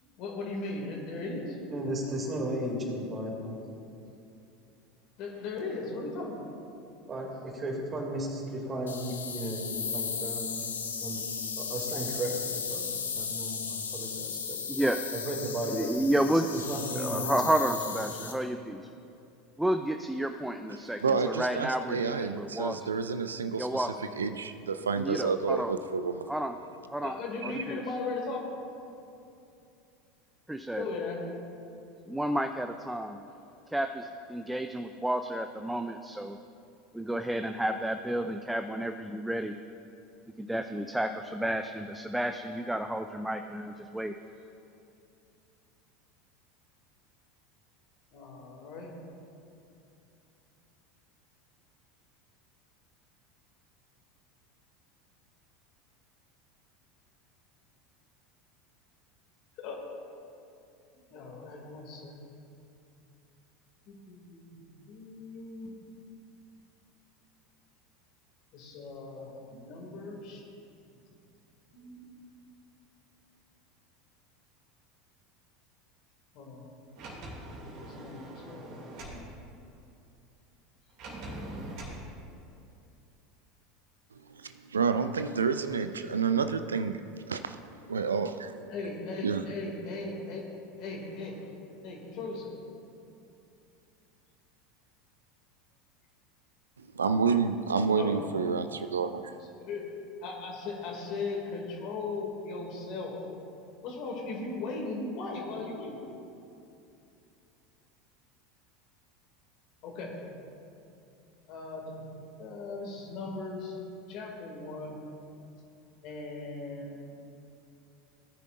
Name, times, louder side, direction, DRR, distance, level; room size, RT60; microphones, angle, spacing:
voice 1, 0.0-1.6 5.2-6.5 15.6-15.9 27.0-28.4 30.8-31.2 48.1-48.9 59.6-59.8 61.1-62.3 63.9-65.7 68.5-70.4 71.7-72.0 76.3-76.7 77.8-79.3 88.7-90.4 90.8-92.6 98.0-98.2 99.6-99.8 100.2-103.2 103.8-106.0 109.8-110.4 111.5-111.8 112.1-113.8 114.1-115.0 116.0-117.0, left 3 dB, 50° left, 0 dB, 2.3 m, -38 dB
voice 2, 1.7-3.6 7.1-10.7 11.0-11.2 11.6-14.6 15.1-16.0 16.5-17.3 18.1-18.3, right 1 dB, 30° right, 0 dB, 2.6 m, -35 dB
sound 1, 8.9-18.3, left 6 dB, 80° left, 0.8 m, -35 dB
voice 3, 14.7-15.0 15.7-16.5 17.0-18.9 19.6-22.9 23.6-24.1 25.0-25.7 26.3-26.6 26.9-27.2 27.4-27.8 30.5-30.9 32.1-33.2 33.7-36.4 36.9-39.6 40.4-44.2, right 1 dB, 5° right, 7 dB, 0.4 m, -31 dB
voice 4, 21.0-23.9 24.2-26.3 27.4-27.5 84.3-87.0 87.3-87.6 87.9-88.6 89.2-89.5 96.9-99.4, right 5 dB, 80° right, 10 dB, 0.4 m, -29 dB
Sliding door, 76.9-79.2 81.0-82.0, right 1 dB, 50° right, 2.5 m, -42 dB
17.5 x 9.9 x 2.6 m, 2.7 s
figure-of-eight pair, 80°, 0 cm